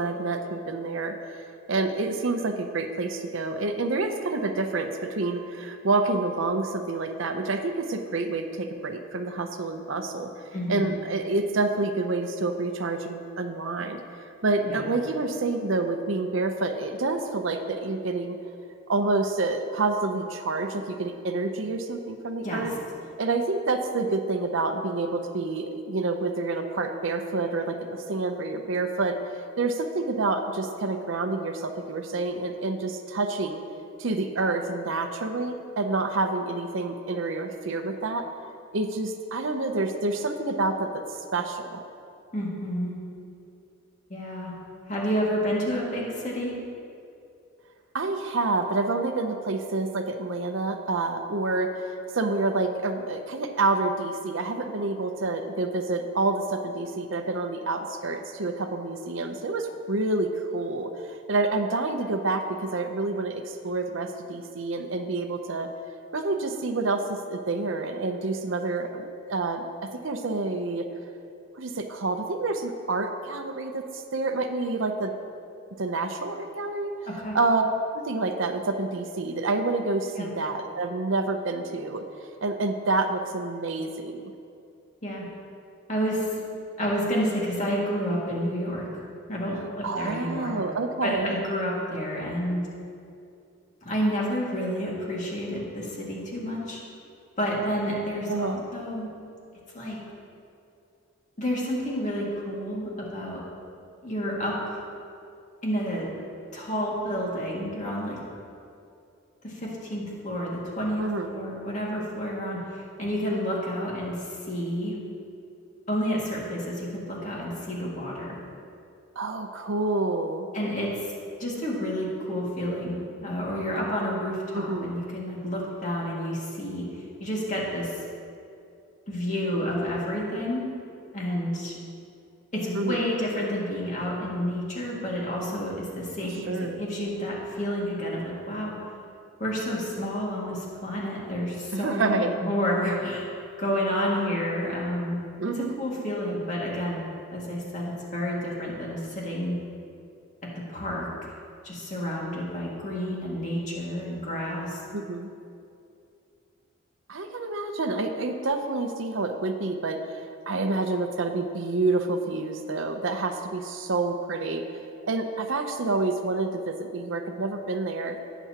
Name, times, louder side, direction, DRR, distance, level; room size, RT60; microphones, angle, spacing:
voice 1, 0.0-1.4 1.7-10.3 10.7-18.4 18.9-22.7 23.2-33.6 34.0-38.2 38.7-41.8 47.9-65.7 66.1-70.8 71.6-75.1 75.8-76.9 77.3-82.0 82.4-84.3 89.8-91.3 98.3-98.6 111.0-111.3 119.2-120.5 124.5-124.9 132.7-133.1 136.2-136.8 141.7-142.4 145.4-145.8 154.9-155.3 157.1-164.6 165.0-168.2, right 3 dB, 70° right, 6 dB, 0.7 m, -28 dB
voice 2, 10.5-10.9 14.6-14.8 22.4-22.7 42.3-42.9 44.1-44.5 44.9-46.5 77.1-77.4 80.2-80.3 85.0-85.2 85.9-86.3 86.8-88.9 89.3-90.5 91.0-92.6 93.8-96.8 97.4-99.1 99.7-100.0 101.4-103.4 104.0-104.8 105.6-106.1 106.5-108.2 109.4-115.0 115.9-118.4 120.5-121.1 121.4-123.0 123.2-126.9 127.2-128.0 129.1-130.7 131.1-131.7 132.5-138.7 139.4-143.3 143.6-147.1 147.3-149.6 150.7-151.1 151.6-154.8, equal, 35° left, -4 dB, 2.1 m, -30 dB
19.0 x 7.0 x 2.9 m, 2.5 s
head